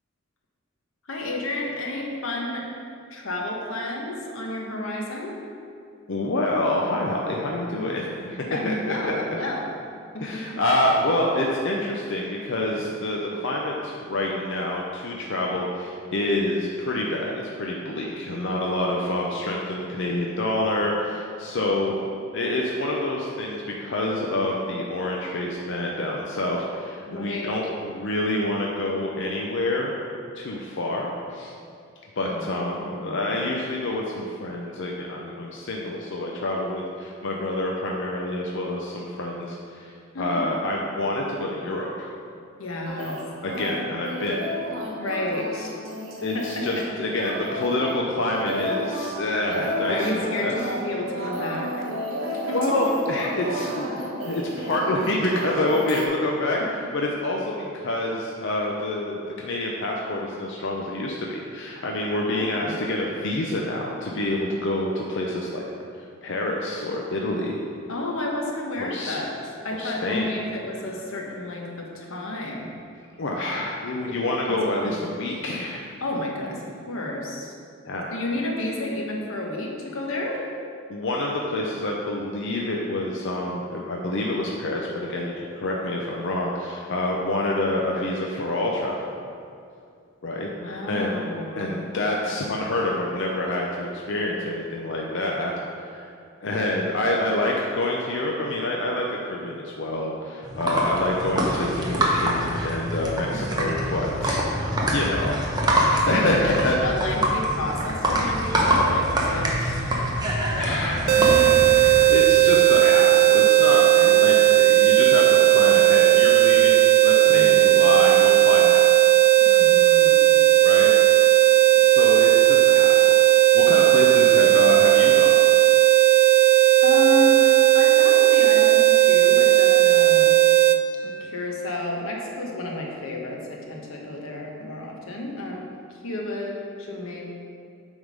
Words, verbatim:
Hi, Adrian. Any fun travel plans on your horizon? Well, hi Holly, how you doing? I'm well. I'm well. Uh, well, it's interesting because the the climate right now to travel is pretty bad. It's pretty bleak. Not a lot of um, strength in the Canadian dollar. So i- it's one of those things because of the orange faced man down south. We Right. don't really want to go anywhere too far. But um, I usually go with some friends. Like, I'm I'm single, so I travel with my brother primarily, as well as some friends. Uh, Oh, I wanted to go to Europe yeah. um, again, and I've been. Right. It's just again the political climate is uh, Are you dicey at scared you won't best. be able to come back? Well, it's it's partly because I won't be able to come back, but it's also because uh, the the Canadian passport isn't as strong as it used to be. I mean, we're being asked to get a visa now to be able to go to places like Paris or Italy Oh, I wasn't aware or of S- that. I or thought only Spain. if it was a certain length of time. Well, you you want to go at least a Oh, week. oh my goodness, of course. Yeah. So you need a visa even for a week to go there? One of the places I believe it was, um, I believe it was Paris, but again, you can correct me if I'm wrong, uh, wanted a, a visa for all travel, right? And and Oh, that's unheard of. I've never had to experience anything like that. And I, I like going to Europe. I mean, I, I like the Caribbean as well. Uh, I like going to the Dominican and uh, Mexico, but you know, is it a, a lengthy process to get a visa? Like, is it? it's just a hassle. It's not lengthy. You just have to plan ahead. You're leaving, let's say in July, you apply now, Mm-hmm. right? So it's just a hassle. What kind of places have uh, have you gone? Um, I've done the islands too. I've done um like Curacao. Mexico is one of my favorites. I tend to go there more often. Um, Cuba, Jamaica.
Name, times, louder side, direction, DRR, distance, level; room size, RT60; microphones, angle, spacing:
voice 1, 1.1-2.7 3.1-5.4 8.3-9.7 10.1-10.6 21.5-21.8 27.1-27.5 32.3-33.3 40.1-40.5 42.6-43.2 45.0-45.8 46.3-46.9 49.9-51.9 52.5-52.8 53.1-53.2 56.6-56.7 62.3-62.8 67.9-72.7 74.1-74.2 74.5-75.0 76.0-77.5 78.1-80.4 90.5-91.7 103.3-104.2 106.1-109.9 110.6-111.5 113.9-114.2 117.3-117.6 119.4-120.3 126.8-130.4 131.0-137.3, left 1 dB, 90° left, -1 dB, 1.1 m, -31 dB
voice 2, 6.1-8.3 8.6-8.7 9.0-9.1 10.2-22.0 22.3-30.0 30.3-31.5 32.2-42.1 43.0-44.4 46.2-50.5 52.5-53.9 54.2-65.6 66.2-67.6 68.8-69.2 69.8-70.3 73.2-76.0 77.8-78.1 80.9-89.0 90.2-90.5 90.9-91.2 91.5-96.1 96.4-106.8 110.6-111.1 112.1-118.9 120.6-120.9 121.7-125.3, left 1 dB, 65° left, -2 dB, 0.6 m, -27 dB
sound 1, 42.8-56.0, equal, 85° right, 1.0 m, -32 dB
sound 2, 100.4-112.1, right 1 dB, 20° right, 0.8 m, -25 dB
sound 3, 111.1-130.8, right 17 dB, 45° right, 0.3 m, -16 dB
7.8 x 3.7 x 5.2 m, 2.4 s
head